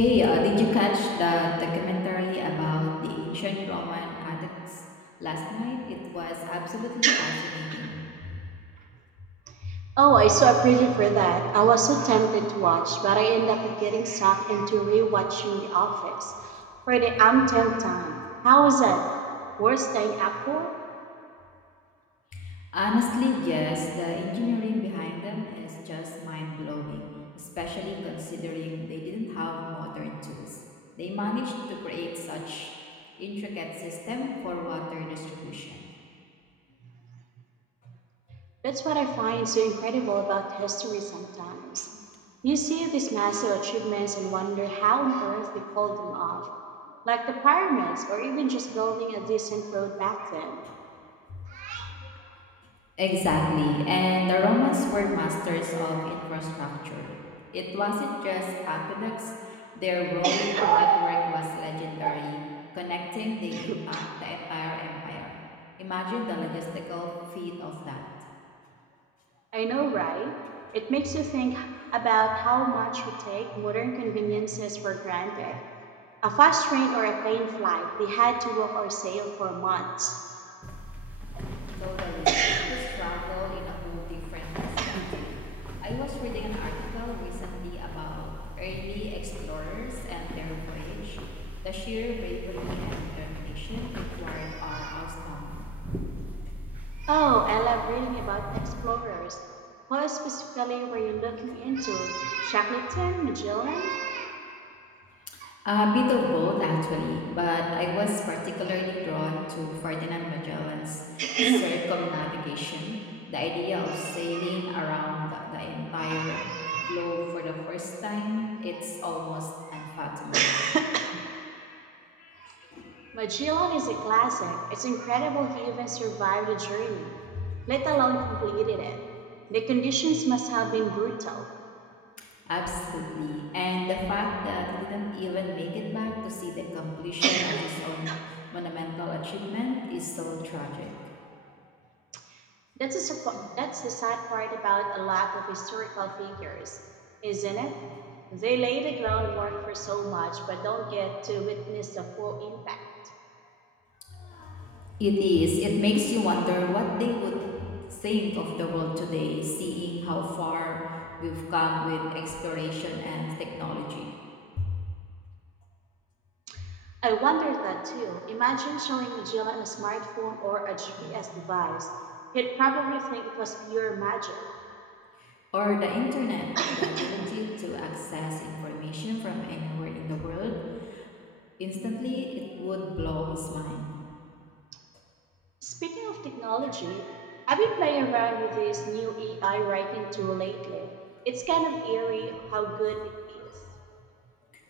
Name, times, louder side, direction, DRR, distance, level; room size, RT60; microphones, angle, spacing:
voice 1, 0.0-4.5 5.2-8.0 22.3-27.1 27.6-30.5 31.0-32.7 33.1-35.8 41.9-42.0 48.4-48.5 49.6-49.7 50.6-50.7 51.5-51.8 53.0-62.4 62.7-65.4 65.8-66.6 66.9-68.0 71.8-71.9 81.8-82.4 82.9-85.3 85.8-91.2 91.6-95.5 101.3-101.4 101.9-102.3 105.4-111.3 111.6-113.0 113.3-116.4 116.8-120.6 121.6-121.8 122.2-123.3 127.2-127.5 132.2-141.0 141.2-141.4 142.8-142.9 143.3-143.5 154.1-164.1 164.6-164.7 171.0-171.2 175.2-176.5 176.7-181.1 181.6-183.9 193.4-193.6, left 3 dB, 50° left, 1 dB, 1.0 m, -30 dB
voice 2, 7.0-7.4 7.7-7.9 9.7-19.1 19.6-20.7 38.6-41.9 42.4-46.5 47.1-50.6 51.5-51.9 60.2-61.3 62.0-62.2 63.5-64.1 69.5-70.3 70.7-75.6 76.2-80.2 82.3-82.8 84.8-85.2 94.3-95.0 97.0-99.4 99.9-104.4 105.4-105.5 108.7-108.8 111.2-111.6 113.9-114.6 116.0-117.0 119.7-119.9 120.3-121.2 122.4-122.5 123.1-127.1 127.7-129.0 129.5-131.5 137.2-137.6 138.1-138.2 142.8-146.7 147.2-147.7 148.3-152.8 166.5-166.6 167.0-171.9 172.3-174.4 176.6-177.3 185.6-190.9 191.3-193.5, right 7 dB, 50° right, 6 dB, 0.5 m, -26 dB
Cloth Flapping On A Clothesline Gently, 80.6-98.9, equal, 10° right, 0.6 m, -37 dB
5.9 x 5.4 x 5.5 m, 2.5 s
cardioid pair, 110°, 17 cm